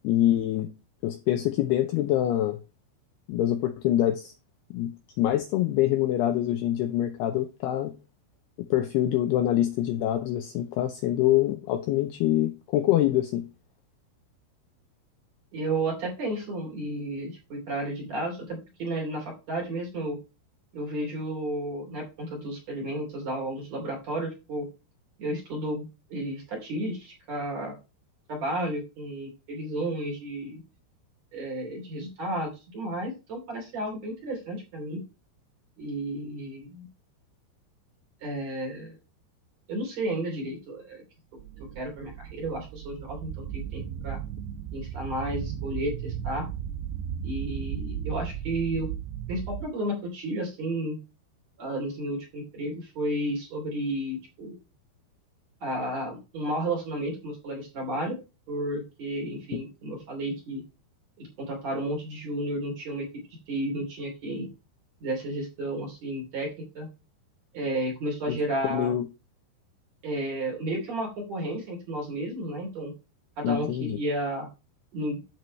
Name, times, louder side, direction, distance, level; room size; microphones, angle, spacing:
voice 1, 0.0-0.7 1.0-2.6 3.3-4.3 4.7-4.9 5.2-7.9 8.7-13.4 68.3-68.4 68.6-69.1 73.4-74.0, left 13 dB, 90° left, 2.3 m, -25 dB
voice 2, 15.5-20.2 20.7-24.7 25.2-27.8 28.3-30.6 31.3-35.0 35.8-36.9 38.2-39.0 39.7-41.0 41.8-44.2 44.7-46.5 47.2-48.9 49.3-51.0 51.6-54.6 55.6-58.2 58.5-60.6 61.2-63.1 63.5-64.5 65.0-66.9 67.5-68.9 70.0-72.9 73.4-74.5 74.9-75.2, right 1 dB, 40° right, 3.8 m, -32 dB
stone sample spear, 41.4-49.7, right 9 dB, 85° right, 2.6 m, -35 dB
13.0 x 4.6 x 3.2 m
omnidirectional pair, 5.6 m